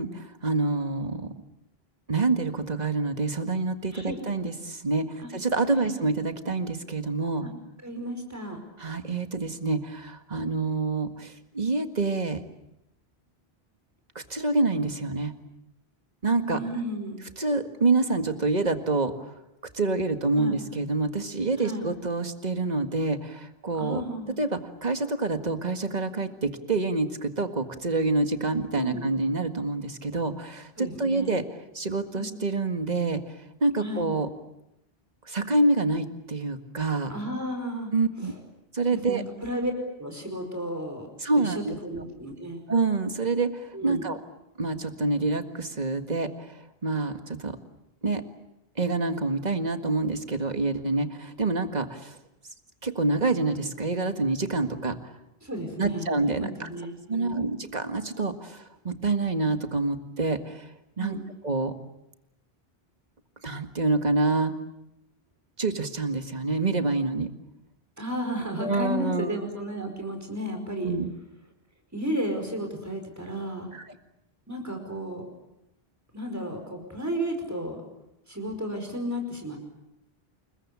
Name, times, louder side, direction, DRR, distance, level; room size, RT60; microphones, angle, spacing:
voice 1, 0.0-1.3 2.1-7.5 8.8-12.4 14.2-15.3 16.2-16.6 17.4-19.3 19.7-24.0 24.4-31.4 31.7-33.2 33.6-34.3 35.3-37.1 37.9-38.3 38.7-39.2 41.2-41.8 42.7-44.2 44.6-47.6 48.0-48.2 48.8-52.2 52.8-55.0 55.8-56.7 57.1-60.7 61.0-61.2 61.4-61.7 63.4-64.5 65.6-67.3 68.6-69.4 70.8-71.1 73.7-73.8, right 3 dB, 45° right, 7 dB, 1.9 m, -27 dB
voice 2, 7.8-8.6 16.5-17.2 20.3-20.6 21.6-21.8 23.7-24.4 28.7-29.1 30.8-31.3 32.1-32.3 33.8-34.1 37.1-37.9 38.2-38.4 38.9-39.7 40.0-41.1 41.3-42.6 43.7-44.1 55.4-57.4 61.0-61.3 68.0-70.9 71.9-73.7 74.5-75.3 76.1-77.8 78.3-79.6, equal, 15° right, 4 dB, 5.0 m, -33 dB
29.0 x 22.0 x 8.4 m, 0.88 s
omnidirectional pair, 1.0 m